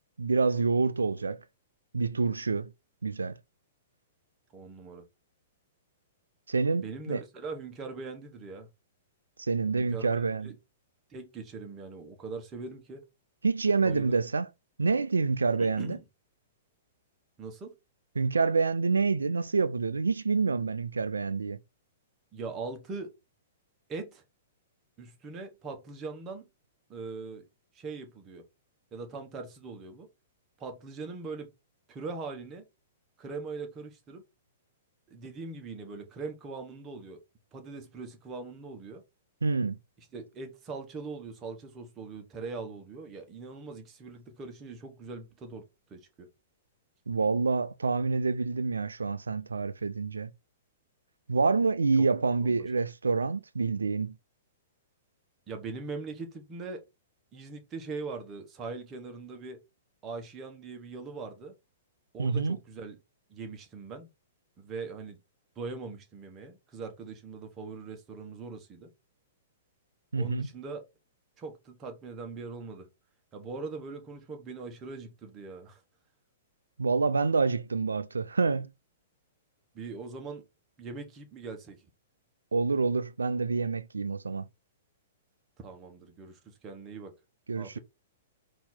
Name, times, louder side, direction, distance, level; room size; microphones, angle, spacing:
voice 1, 0.2-1.4 1.9-2.7 3.0-3.4 6.5-7.2 9.4-10.5 13.4-14.5 14.8-16.0 18.2-21.6 39.4-39.8 47.1-50.3 51.3-54.1 62.2-62.6 70.1-70.5 76.8-78.7 82.5-84.5 87.5-87.8, right 4 dB, 85° right, 0.4 m, -27 dB
voice 2, 4.5-5.0 6.8-8.7 9.7-10.5 11.1-13.1 13.8-14.1 15.6-16.0 17.4-17.7 22.3-23.1 23.9-24.2 25.0-26.5 26.9-27.4 27.7-28.4 28.9-30.1 30.6-31.5 31.9-32.7 33.2-34.2 35.1-37.2 37.5-39.0 40.1-45.6 45.9-46.3 52.0-52.1 52.4-52.6 55.5-56.8 57.3-59.6 60.0-61.5 62.1-63.0 63.3-64.1 64.6-65.2 65.6-68.9 70.1-70.8 71.4-72.9 73.3-75.8 79.7-80.4 80.8-81.8 85.6-87.1 87.5-87.8, right 4 dB, 25° right, 1.3 m, -41 dB
4.2 x 2.8 x 3.9 m
figure-of-eight pair, 115°, 0 cm